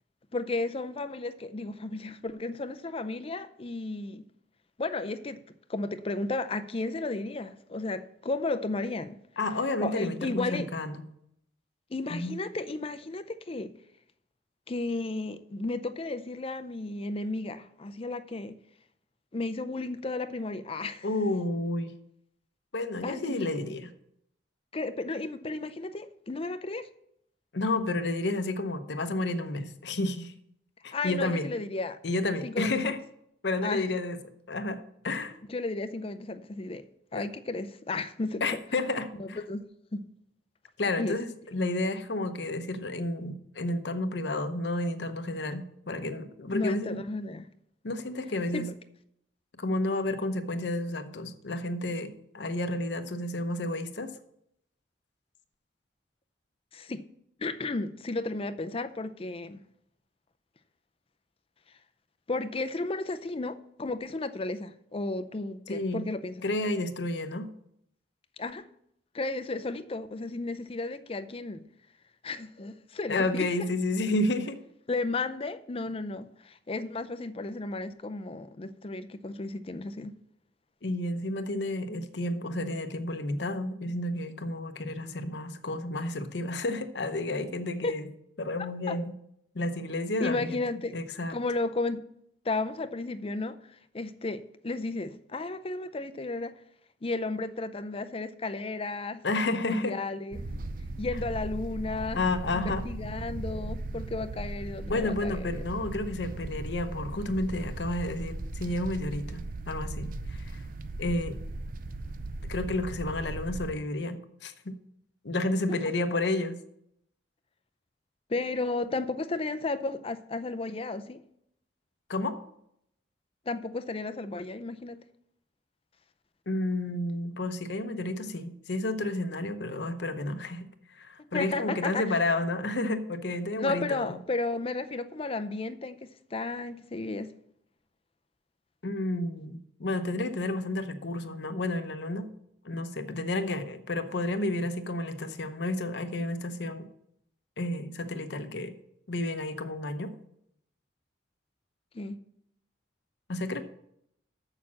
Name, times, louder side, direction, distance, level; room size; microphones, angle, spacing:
voice 1, 0.3-4.2 4.8-5.4 5.7-9.2 9.8-10.7 11.9-13.7 14.7-18.6 19.3-21.1 23.0-23.5 24.7-26.9 30.9-32.0 32.4-32.9 33.6-33.9 35.5-36.8 37.1-38.6 39.2-39.6 39.9-40.0 41.0-41.2 46.5-47.5 48.5-48.7 56.7-57.1 57.4-59.6 62.3-66.4 68.4-68.7 69.1-71.6 72.2-73.5 74.9-80.1 87.8-87.9 88.9-89.0 90.2-90.9 91.3-92.0 92.4-96.5 97.0-99.2 99.6-100.5 101.0-102.2 102.5-105.6 118.3-121.2 123.5-125.0 131.2-132.0 133.6-137.3 151.9-152.2, left 3 dB, 30° left, 0.5 m, -33 dB
voice 2, 9.4-11.0 12.1-12.3 21.0-21.9 22.7-23.9 27.5-30.3 30.8-31.5 32.0-33.0 33.4-34.2 34.5-35.4 37.1-37.2 38.4-39.4 40.8-47.0 47.8-48.7 49.6-54.1 65.7-66.1 66.4-67.5 73.1-74.6 80.8-88.1 88.4-89.1 89.5-90.6 90.9-91.4 99.2-100.0 102.1-102.8 104.9-110.6 111.0-111.4 112.5-114.7 115.2-116.6 122.1-122.4 126.5-130.7 130.9-134.2 138.8-142.3 142.6-146.9 147.6-148.7 149.1-150.1 153.3-153.6, left 2 dB, 65° left, 0.8 m, -31 dB
sound 1, 100.3-113.7, right 2 dB, 50° right, 0.5 m, -37 dB
7.2 x 6.6 x 7.4 m
head